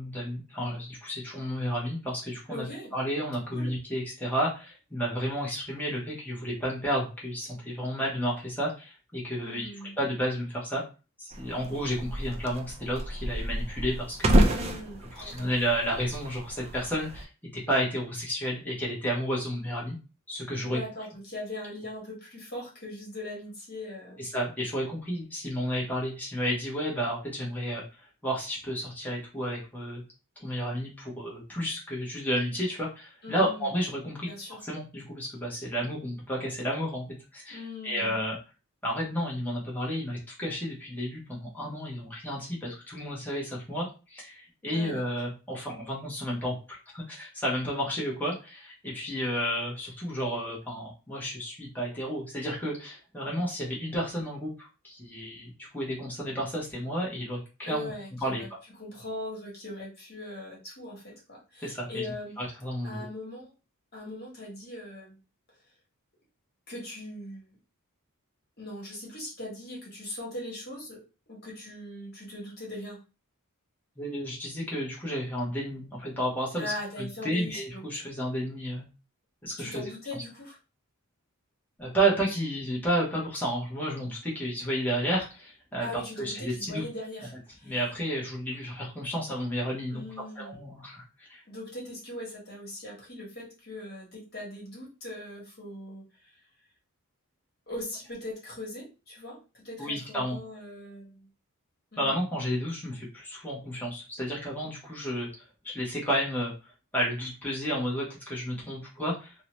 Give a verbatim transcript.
D'am enfin, du coup, c'est toujours mon meilleur ami parce que, du coup, on a pu OK, parler, on a cool. communiqué et cetera. Il m'a vraiment exprimé le fait qu'il voulait pas me perdre, qu'il se sentait vraiment mal de m'avoir fait ça et qu'il voulait Mmh. pas de base me faire ça. C'est en gros, j'ai compris, hein, clairement que c'était l'autre qui l'avait manipulé parce que, Mmh. pour te donner la la raison, genre cette personne était pas hétérosexuelle et qu'elle était amoureuse de mon meilleur ami, ce que j'aurais D'accord, compris. donc il y avait un lien un peu plus fort que juste de l'amitié, heu C'est ça et j'aurais compris s'il m'en avait parlé, s'il m'avait dit: «Ouais, bah, en fait, j'aimerais, heu, voir si je peux sortir et tout avec, heu, ton meilleur ami pour, heu, plus que juste de l'amitié», tu vois? Là, en Mmh. vrai, j'aurais compris Bien sûr. forcément, du coup, parce que, bah, c'est l'amour, on peut pas casser l'amour, en fait et Mmh. heu, bah, en fait, non, il m'en a pas parlé, il m'a tout caché depuis le début pendant un an, ils ont rien dit parce que tout le monde le savait sauf moi et D'accord. heu, enfin, en fin de compte, ils sont même pas en couple. Ça a même pas marché ou quoi et puis, heu, surtout, genre, heu, enfin, moi, je suis pas hétéro. C'est-à-dire que, vraiment, s'il y avait une personne dans le groupe qui, du coup, était concernée par ça, c'était moi et il aurait clairement pu Ouais, m'en qui parler, aurait quoi. pu comprendre, qui aurait pu, heu, tout, en fait, quoi C'est ça et et il hem, reste dans mon à dos. un moment à un moment, tu as dit, heu que tu non, je sais plus si tu as dit que tu sentais les choses ou que tu tu te doutais de rien? Et je disais que, du coup, j'avais fait un déni, en fait, par rapport à ça parce que Ah, tu je me avais fait un doutais déni, mais du coup, OK. je faisais un déni, heu, parce que je Tu t'en faisais doutais, confiance. du coup? Heu, pas pas qu'il pas pas pour ça, hein. Moi, je m'en doutais qu'il se voyait derrière, heu, Ah oui, parce tu que t'en j'ai doutais des qu'il se petits voyait doutes, en derrière. fait, mais après, je voulais lui faire confiance à mon meilleur ami, donc Mmh. forcément Donc peut-être, est-ce que, ouais, ça t'a aussi appris le fait que, heu, dès que tu as des doutes, heu, faut aussi peut-être creuser, tu vois? Peut-être Oui, être clairement. moins, hem Bah, mmh. maintenant, quand j'ai des doutes, je me fais plus souvent confiance. C'est-à-dire qu'avant, du coup, je je laissais quand même, heu, bah, le doute peser en mode: «Ouais, peut-être que je me trompe ou quoi».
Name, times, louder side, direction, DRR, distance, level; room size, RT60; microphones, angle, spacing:
voice 1, 0.0-2.6 2.9-9.7 10.0-10.8 11.2-14.5 15.1-17.3 17.5-20.0 20.3-20.8 24.2-30.0 30.4-37.0 37.3-38.4 38.8-57.9 58.2-58.4 61.6-62.0 62.4-63.0 74.0-78.9 79.4-79.8 81.8-86.8 87.6-90.1 90.4-91.0 91.3-91.4 99.8-100.4 102.0-105.3 105.6-109.3, equal, 10° left, -5 dB, 0.8 m, -32 dB
voice 2, 2.5-2.9 3.5-3.7 9.4-9.9 14.5-15.5 20.6-24.2 33.2-33.7 34.2-34.6 37.5-38.2 44.7-45.0 57.6-58.5 58.8-62.4 62.8-63.5 63.9-65.2 66.7-67.5 68.6-71.0 71.3-73.0 76.6-77.8 79.6-80.6 85.8-87.8 89.9-90.5 91.5-96.0 97.7-101.3 101.9-102.1, left 1 dB, 45° left, -4 dB, 1.3 m, -40 dB
sound 1, 11.3-17.2, right 1 dB, 30° right, 0.3 m, -29 dB
2.7 x 2.1 x 2.9 m, 0.32 s
head